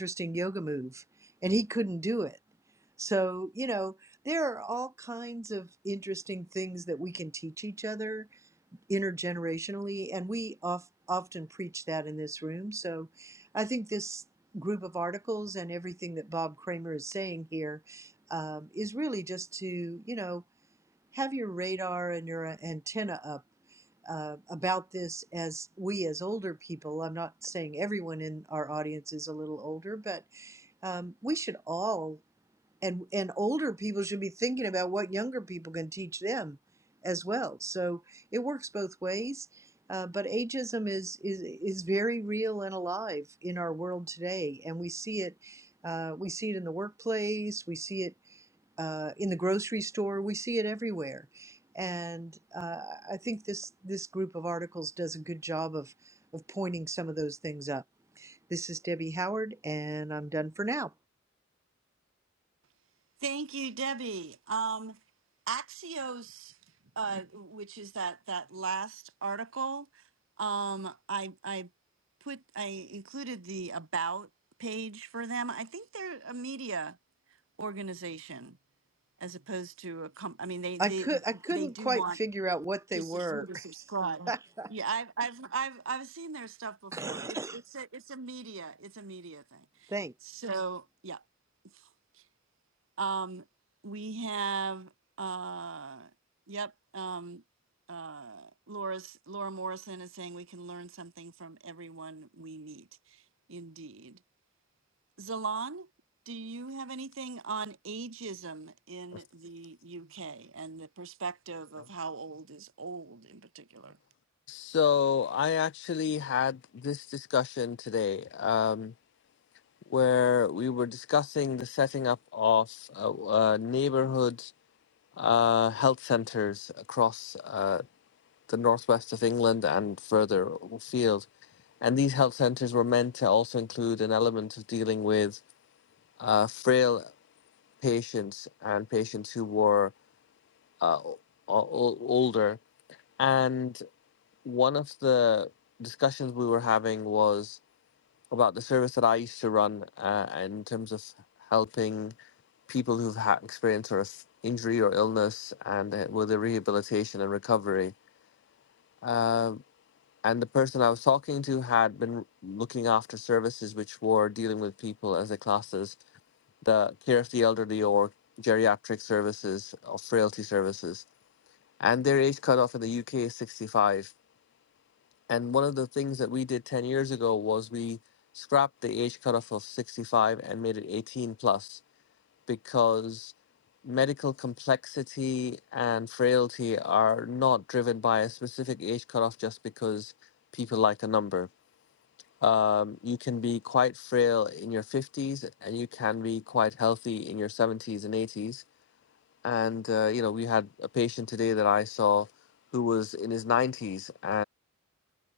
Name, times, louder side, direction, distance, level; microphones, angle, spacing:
voice 1, 0.0-2.4 3.0-8.4 8.9-14.2 14.5-20.4 21.1-23.4 23.7-32.2 32.8-36.6 37.0-48.5 48.8-57.8 58.2-60.9 80.8-83.7 84.3-84.7 86.9-87.6 89.9-90.1, right 2 dB, 15° right, 0.7 m, -34 dB
voice 2, 63.2-65.0 65.5-66.6 67.0-70.0 70.4-71.7 72.2-74.3 74.6-77.0 77.6-78.6 79.2-81.2 81.5-82.2 82.9-84.4 84.7-89.9 90.2-91.2 91.7-91.8 93.0-93.4 93.8-94.9 95.2-96.1 96.5-97.4 97.9-103.2 103.5-104.2 105.2-105.9 106.3-114.0, right 4 dB, 80° right, 1.4 m, -37 dB
voice 3, 114.5-118.9 119.9-124.5 125.2-127.9 128.5-131.2 131.8-135.4 136.2-137.1 137.8-139.9 140.8-141.2 141.5-142.6 143.2-143.9 144.5-145.5 145.8-147.6 148.3-151.1 151.5-152.1 152.7-154.2 154.4-157.9 159.0-159.6 160.2-165.9 166.7-168.1 168.4-171.0 171.8-174.1 175.3-178.0 178.4-181.8 182.5-183.3 183.8-190.1 190.5-191.5 192.4-198.6 199.4-202.3 202.7-204.4, left 7 dB, 60° left, 0.3 m, -27 dB
head